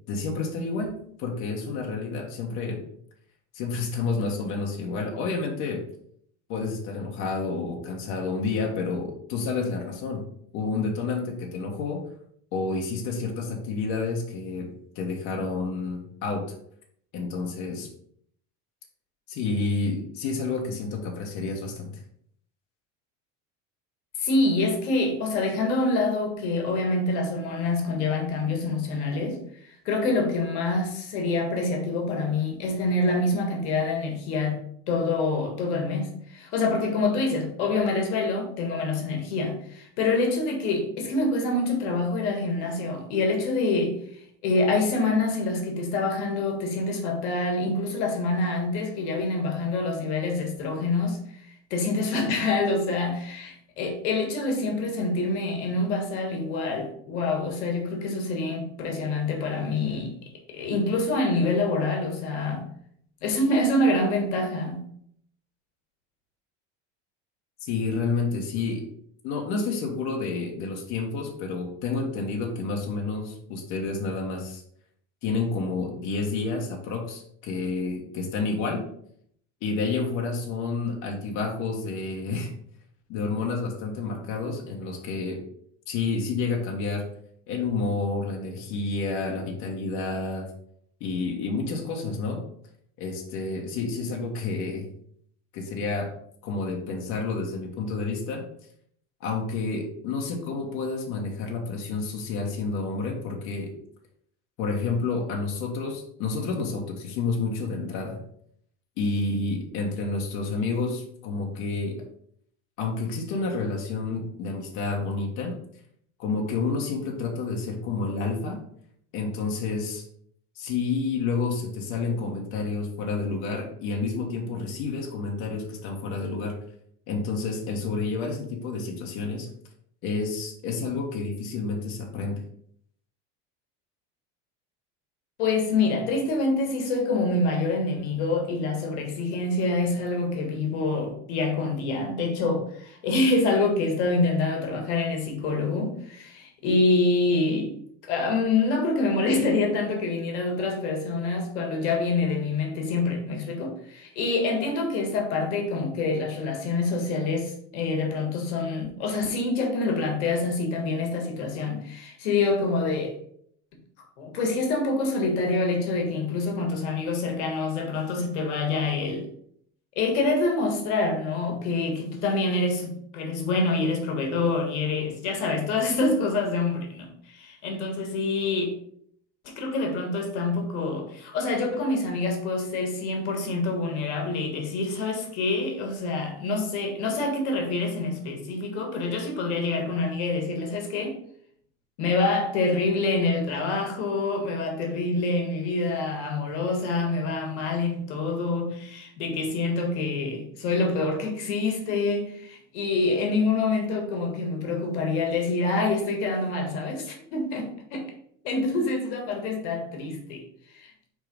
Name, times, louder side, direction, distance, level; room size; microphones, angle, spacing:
voice 1, 0.1-0.9 1.2-2.8 3.5-5.8 6.5-10.2 10.5-12.0 12.5-16.5 17.1-17.9 19.3-21.9 67.6-68.8 69.2-74.6 75.2-78.8 79.6-82.5 83.1-85.4 85.9-87.0 87.5-90.5 91.0-92.4 93.0-94.9 95.5-96.1 96.4-98.4 99.2-103.7 104.6-108.2 109.0-112.0 112.8-115.6 116.2-118.6 119.1-120.0 120.6-126.5 127.1-129.5 130.0-132.4, left 4 dB, 55° left, 1.4 m, -29 dB
voice 2, 24.2-34.6 34.9-60.1 60.5-62.7 63.2-64.9 135.4-147.7 148.0-163.2 164.2-169.3 169.9-178.7 179.4-191.2 192.0-208.0 208.4-210.4 210.7-210.9, left 3 dB, 90° left, 1.5 m, -26 dB
4.8 x 3.7 x 5.2 m
cardioid pair, 150°, 34 cm